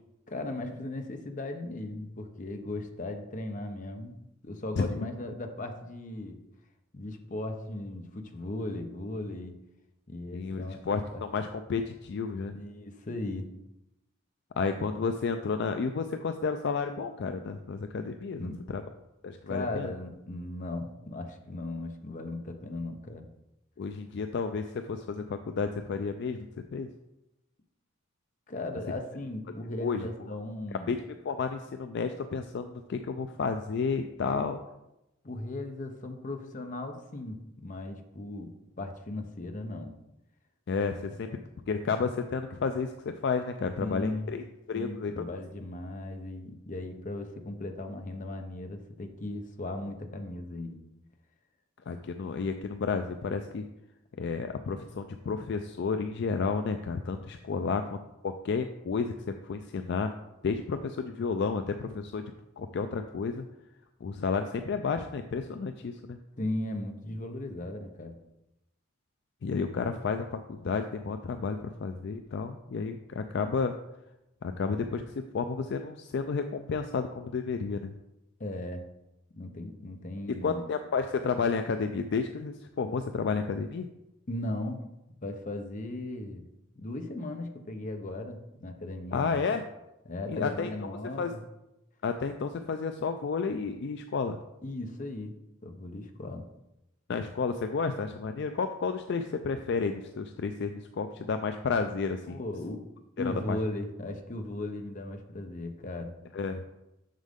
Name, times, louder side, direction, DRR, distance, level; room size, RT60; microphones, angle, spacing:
voice 1, 0.3-6.4 6.9-9.6 10.1-11.2 12.5-13.5 18.4-18.7 19.5-23.2 28.5-31.0 34.3-34.4 35.2-40.0 41.2-41.5 43.8-44.4 44.7-50.8 57.5-57.8 66.4-68.2 78.4-78.9 79.3-80.7 84.3-84.9 85.2-86.5 86.8-89.5 90.1-91.4 94.6-96.5 102.3-102.8 103.2-106.2, left 2 dB, 40° left, 6 dB, 0.7 m, -37 dB
voice 2, 4.8-5.1 10.3-12.6 14.6-18.8 19.2-19.9 23.8-26.4 26.7-26.9 29.7-30.0 30.9-31.0 31.3-34.6 40.7-41.3 41.7-45.2 51.9-53.6 54.2-57.8 58.2-60.1 60.4-62.2 62.6-63.4 64.0-66.2 69.4-73.7 74.4-77.9 80.4-83.9 89.1-89.6 90.3-90.9 91.2-91.3 92.0-94.4 97.1-102.4 103.2-103.6 106.3-106.6, left 5 dB, 55° left, 7 dB, 0.4 m, -31 dB
7.5 x 6.3 x 3.6 m, 0.91 s
head